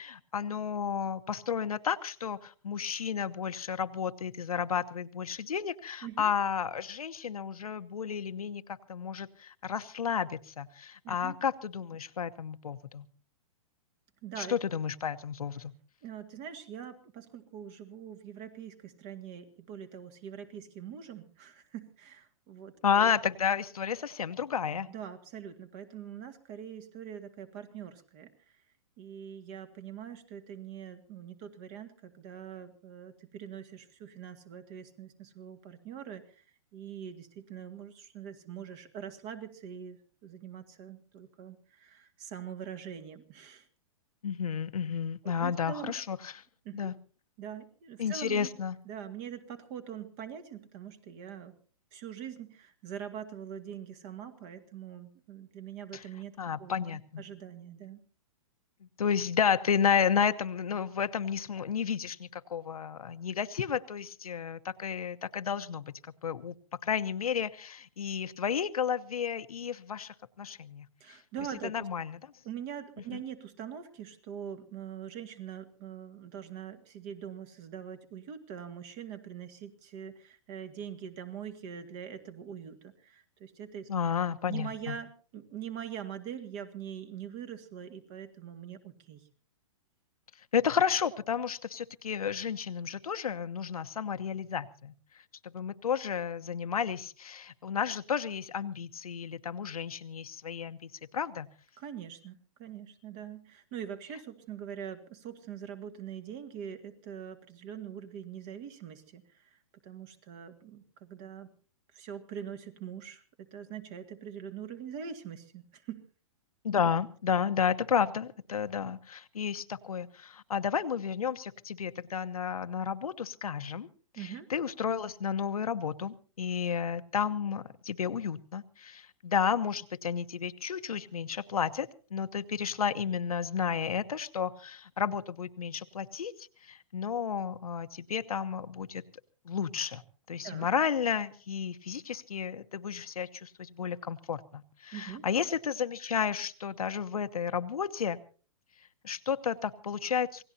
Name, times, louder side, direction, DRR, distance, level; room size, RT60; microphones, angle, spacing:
voice 1, 0.0-13.0 14.4-15.7 22.8-24.9 44.2-46.4 46.7-46.9 48.0-48.8 55.9-56.0 56.4-57.2 59.0-65.9 66.2-66.5 66.8-70.9 71.6-72.2 73.1-73.2 83.9-84.9 90.5-94.9 95.4-101.5 116.6-123.9 124.2-136.3 136.7-139.0 139.4-140.0 140.3-148.2 149.0-150.4, left 7 dB, 90° left, 9 dB, 1.0 m, -32 dB
voice 2, 11.0-11.4 14.2-14.6 16.0-23.1 24.9-28.3 29.0-36.4 36.7-43.7 45.2-45.9 46.7-46.9 47.4-48.5 48.9-51.6 51.9-58.0 71.0-71.9 72.4-83.9 84.5-89.2 101.8-109.4 109.8-111.5 111.9-116.0 124.2-124.5 140.4-140.7 144.9-145.3, right 8 dB, 40° right, 9 dB, 2.1 m, -43 dB
27.0 x 18.0 x 2.8 m, 0.38 s
hypercardioid pair, 130°, 18 cm